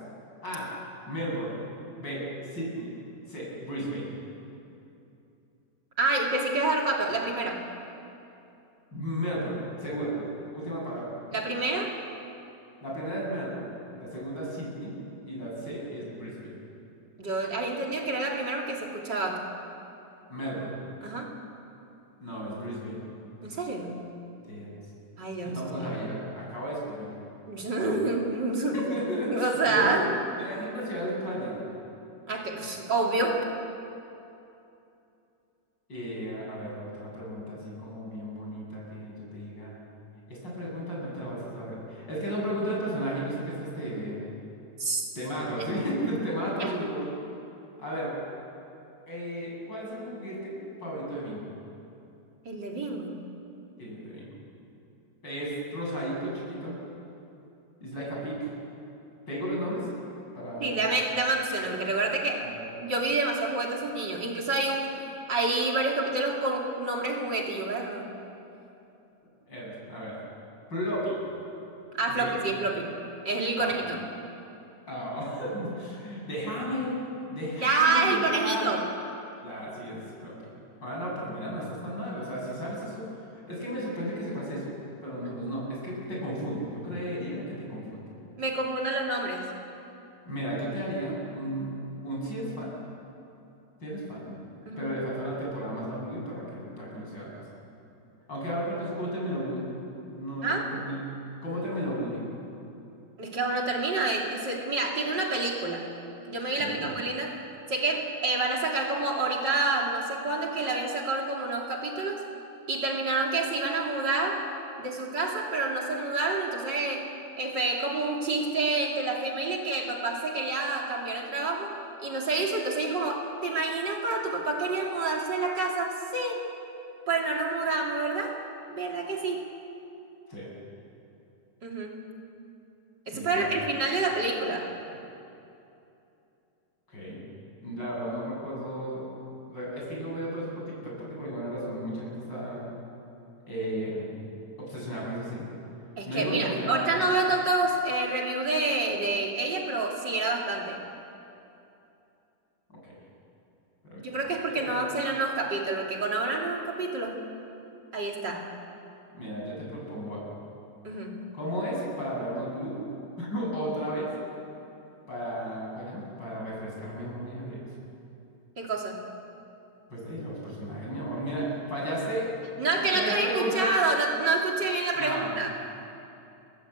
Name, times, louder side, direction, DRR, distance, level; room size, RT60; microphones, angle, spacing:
voice 1, 1.1-1.5 2.0-2.9 3.3-4.1 8.9-10.2 10.5-11.2 12.8-13.7 14.0-15.0 15.2-16.6 20.3-20.7 22.2-23.0 24.5-24.8 25.5-27.2 28.7-30.1 30.4-31.6 35.9-39.8 40.3-44.2 45.2-47.1 47.8-48.2 49.1-50.5 50.8-51.5 53.8-54.3 55.2-56.8 57.8-58.5 59.3-59.9 60.4-60.9 62.4-62.6 69.4-70.2 70.7-71.2 72.1-72.4 73.6-73.8 74.9-76.9 77.3-78.8 79.4-80.3 80.8-83.1 83.5-84.7 85.0-88.0 90.3-91.7 92.0-92.7 93.8-94.4 94.8-97.4 98.3-99.7 100.0-101.1 101.4-102.2 106.6-106.9 130.3-130.5 133.1-133.5 136.9-137.2 137.6-139.1 139.5-142.7 143.5-144.1 144.6-145.5 146.1-146.9 152.7-152.9 153.8-154.2 154.7-154.8 159.1-160.2 161.3-162.8 163.2-164.1 165.1-167.7 169.9-172.3 172.9-173.7 175.0-175.3, equal, 80° left, -4 dB, 8.8 m, -34 dB
voice 2, 6.0-7.6 11.3-11.9 17.2-19.4 21.0-21.3 23.4-24.0 25.2-25.7 27.5-28.8 29.2-30.1 32.3-33.4 44.8-45.0 46.6-46.7 52.5-53.2 60.6-62.4 62.8-68.2 72.0-72.9 73.3-74.0 77.6-78.8 88.4-89.5 94.7-94.9 100.4-100.7 103.2-105.9 106.3-107.4 107.7-112.2 112.7-114.4 114.8-117.1 117.4-126.4 127.1-128.3 128.7-129.5 131.6-132.0 133.1-134.7 146.0-150.8 154.0-157.2 157.9-158.5 160.8-161.2 168.6-169.0 172.6-175.5, right 3 dB, 70° right, -1 dB, 3.9 m, -28 dB
28.5 x 20.0 x 8.4 m, 2.8 s
omnidirectional pair, 1.9 m